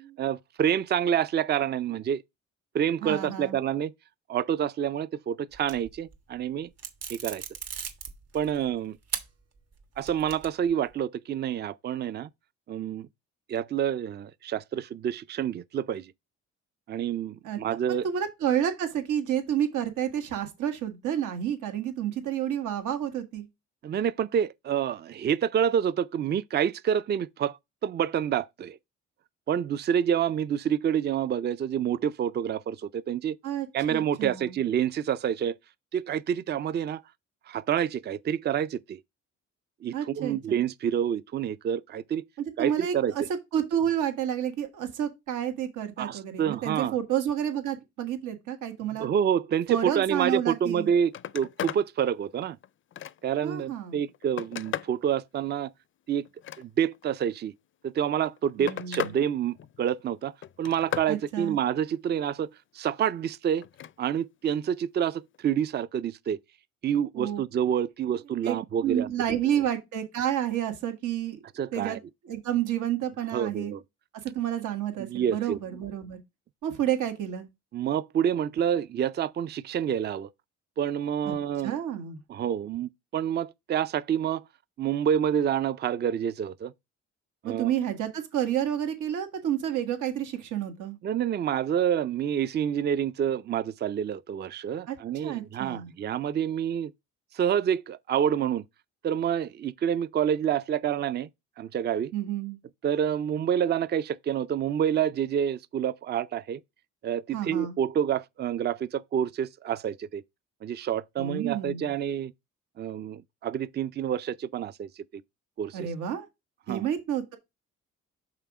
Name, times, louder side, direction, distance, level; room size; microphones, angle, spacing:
voice 1, 0.2-2.2 2.7-3.9 4.3-6.7 7.1-7.4 8.3-9.0 10.0-12.3 12.7-13.1 13.5-16.1 16.9-18.0 23.8-27.6 27.8-28.8 29.5-33.3 33.7-35.6 35.9-37.0 37.5-39.0 39.8-42.2 42.6-43.1 46.0-47.0 49.0-52.6 53.2-55.7 56.1-56.3 56.6-57.5 57.8-60.3 60.6-63.6 64.0-66.4 66.8-69.1 71.6-72.0 73.3-73.8 75.0-75.6 77.7-80.3 80.8-81.8 82.3-84.4 84.8-86.7 87.4-87.7 91.0-96.9 97.3-98.6 99.0-101.3 101.6-102.1 102.8-106.6 107.0-110.2 110.6-112.3 112.8-115.2 115.6-115.9 116.7-116.9, right 9 dB, 35° right, 0.4 m, -28 dB
voice 2, 3.0-3.6 17.4-17.6 17.9-23.4 33.4-34.6 39.9-40.6 42.4-43.2 43.5-49.1 49.7-50.9 53.4-54.0 58.6-59.2 61.1-61.6 67.1-67.4 68.4-68.6 68.8-71.4 71.7-72.0 72.2-73.7 74.2-76.2 76.6-77.5 81.2-81.3 81.6-82.2 87.4-91.0 94.9-95.0 95.2-95.9 102.1-102.6 107.3-107.8 111.2-111.9 115.7-116.3 116.7-117.4, right 10 dB, 85° right, 1.5 m, -30 dB
sound 1, 5.5-6.1 6.8-8.6 9.1-9.2 9.7-10.7, right 7 dB, 55° right, 1.4 m, -37 dB
Telephone, 50.6-50.7 51.0-51.9 52.3-53.4 54.0-55.0 56.2-57.1 58.0-59.2 59.5-60.0 60.4-61.1 63.6-63.9 65.3-65.5, left 11 dB, 40° left, 0.4 m, -37 dB
5.8 x 4.1 x 4.7 m
cardioid pair, 90°, 30 cm